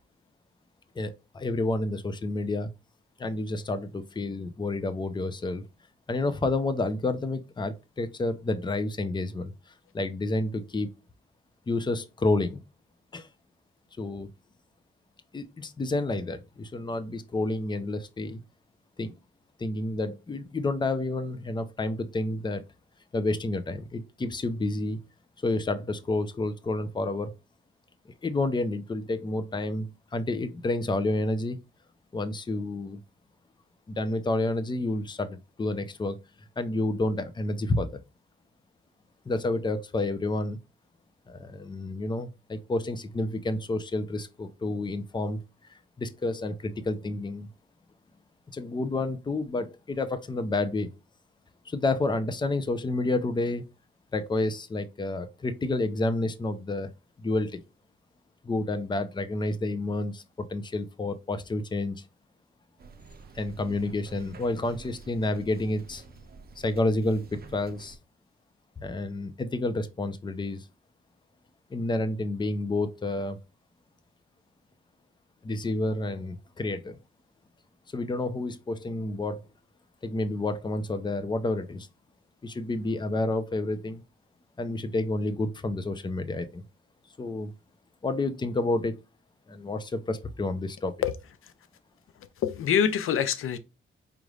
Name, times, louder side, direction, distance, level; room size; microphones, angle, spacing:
voice 1, 1.0-2.7 3.2-5.6 6.1-10.9 11.7-12.6 13.1-13.3 14.0-14.3 15.3-18.4 19.0-19.1 19.6-22.6 23.1-25.0 25.4-27.3 28.2-31.6 32.1-33.0 33.9-36.2 36.6-37.9 39.3-40.6 41.3-45.4 46.0-47.5 48.5-50.9 51.7-53.6 54.1-56.9 57.2-57.6 58.4-62.0 63.3-66.0 66.6-68.0 68.8-70.7 71.7-73.4 75.4-77.0 77.9-79.4 80.0-81.9 82.4-84.0 84.6-86.6 87.2-87.5 88.0-89.0 89.5-90.9, left 2 dB, 20° left, 0.6 m, -29 dB
sound 1, 62.8-68.0, right 4 dB, 45° right, 0.7 m, -49 dB
voice 2, 92.4-93.6, left 8 dB, 80° left, 0.6 m, -25 dB
5.0 x 3.2 x 2.4 m
cardioid pair, 115°, 21 cm